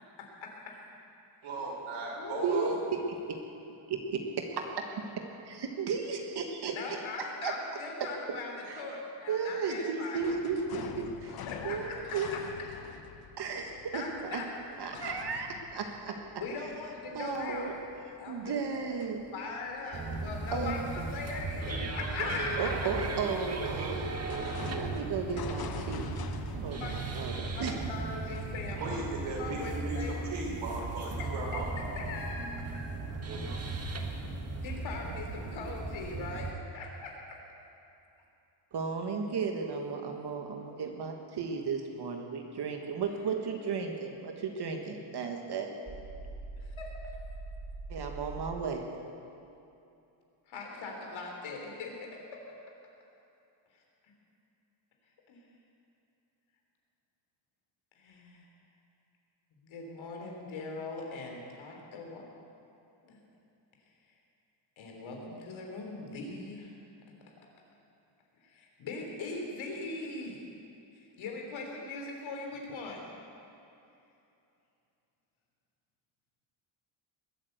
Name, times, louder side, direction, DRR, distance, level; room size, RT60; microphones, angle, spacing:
voice 1, 0.4-0.8 2.1-2.7 6.7-10.4 11.5-11.9 12.3-12.4 13.9-14.5 14.9-15.1 16.4-17.8 18.2-18.8 19.3-22.6 26.7-27.0 27.5-30.2 31.2-31.6 32.0-32.8 34.6-37.4 46.8-46.9 50.5-52.4 55.3-55.4 58.0-58.5 59.6-62.2 63.0-63.2 64.8-66.7 68.4-70.4 70.9-73.1, left 3 dB, 70° left, 0 dB, 3.6 m, -40 dB
voice 2, 1.4-2.8 28.8-31.6, right 2 dB, 70° right, -2 dB, 5.1 m, -37 dB
voice 3, 2.4-3.0 3.3-3.4 3.9-4.8 5.2-6.8 7.4-7.5 8.0-8.1 8.7-8.8 9.3-11.4 11.6-12.3 13.4-14.0 14.3-14.4 14.8-16.2 17.1-17.8 18.3-19.2 20.5-21.1 22.6-26.1 26.5-27.8 38.7-45.7 47.9-48.9, right 5 dB, 55° right, 3 dB, 1.7 m, -34 dB
sound 1, 10.2-29.2, left 7 dB, 45° left, 1.1 m, -47 dB
sound 2, 19.9-36.5, right 3 dB, 30° right, 1.6 m, -37 dB
sound 3, 45.9-48.5, right 2 dB, 15° right, 1.4 m, -42 dB
20.5 x 8.8 x 8.0 m, 2.7 s
cardioid pair, 125°, 49 cm